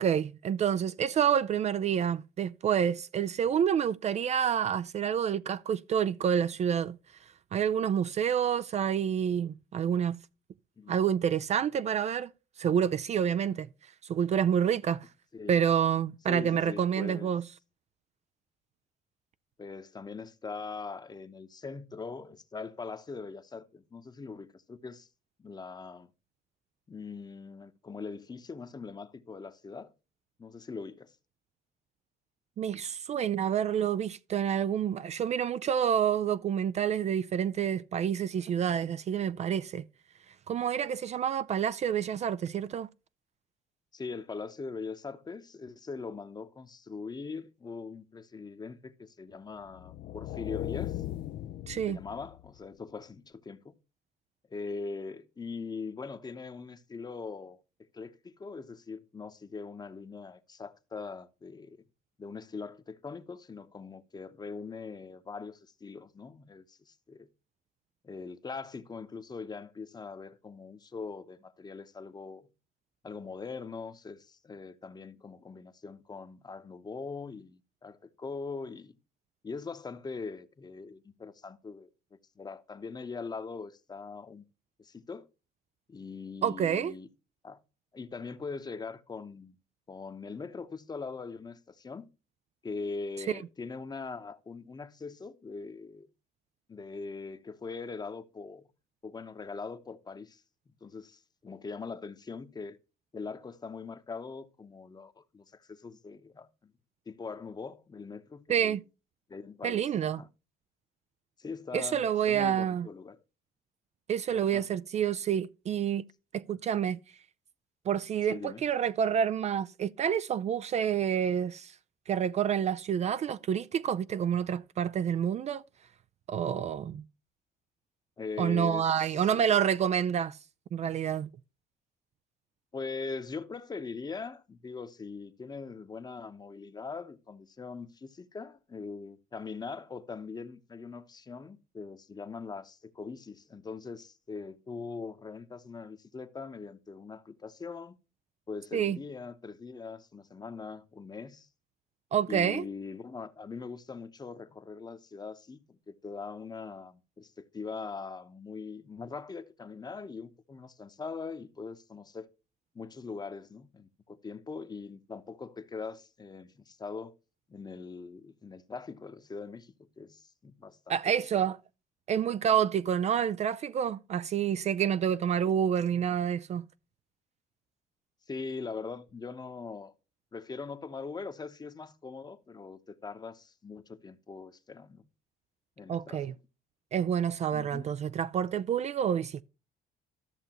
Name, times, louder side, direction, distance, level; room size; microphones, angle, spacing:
voice 1, 0.0-7.0 7.5-10.2 10.9-12.3 12.6-13.7 14.1-15.1 15.5-17.5 32.6-39.8 40.5-42.9 51.7-52.0 86.4-86.9 108.5-108.8 109.6-110.2 111.7-112.9 114.1-116.0 116.3-117.0 117.9-121.7 122.1-125.6 126.3-127.0 128.4-130.4 130.7-131.3 148.7-149.0 152.1-152.6 170.9-171.6 172.1-176.7 185.9-186.3 186.9-189.4, right 8 dB, 40° right, 0.4 m, -28 dB
voice 2, 16.3-17.3 19.6-25.1 25.4-26.1 26.9-29.9 30.4-31.1 43.9-51.0 51.9-53.7 54.5-57.6 57.9-61.8 62.2-67.3 68.0-72.5 73.0-79.0 79.4-84.4 84.8-85.3 85.9-87.1 87.4-87.6 87.9-89.6 89.9-92.1 92.6-96.1 96.7-98.6 99.0-100.4 100.8-102.8 103.1-106.7 107.1-108.8 109.3-110.3 111.4-113.2 114.3-114.6 118.3-118.7 128.2-128.8 129.3-129.5 132.7-148.0 148.5-151.5 152.3-162.3 162.7-167.1 167.5-171.5 178.3-179.9 180.3-185.0 185.8-186.3 187.5-187.9, left 4 dB, 25° left, 0.9 m, -42 dB
sound 1, 49.7-52.6, left 13 dB, 55° left, 0.4 m, -38 dB
13.5 x 6.7 x 3.0 m
cardioid pair, 110°, 17 cm